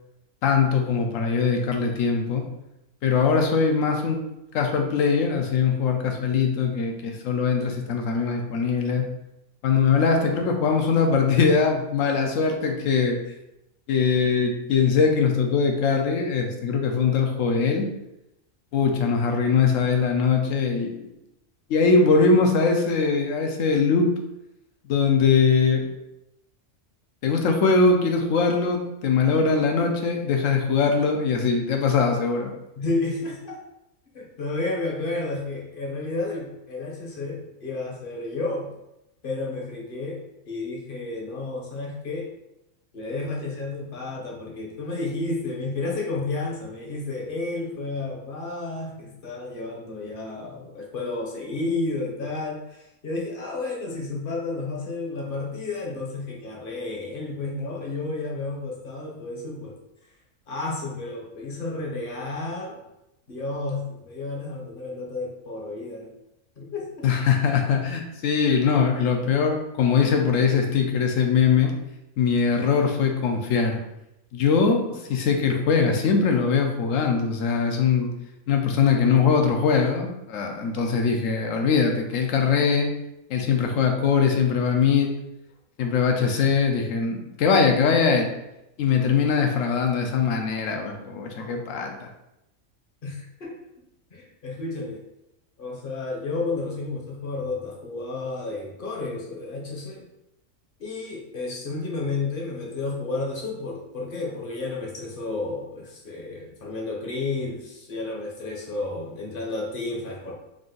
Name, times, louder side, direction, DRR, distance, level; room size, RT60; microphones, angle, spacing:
voice 1, 0.4-2.4 3.0-4.2 4.5-9.1 9.6-13.2 13.9-17.9 18.7-21.1 21.7-24.1 24.9-25.9 27.2-32.5 67.0-71.7 72.2-73.8 74.3-78.1 78.5-82.9 83.3-85.1 85.8-88.3 88.8-92.1, left 5 dB, 75° left, 4 dB, 1.0 m, -21 dB
voice 2, 32.8-33.6 34.1-38.7 39.2-42.3 42.9-59.8 60.5-62.8 63.3-66.1 66.6-67.1 93.0-93.5 94.1-95.0 95.6-100.1 100.8-110.3, left 3 dB, 45° left, -1 dB, 0.9 m, -31 dB
3.8 x 2.5 x 3.8 m, 0.88 s
omnidirectional pair, 1.4 m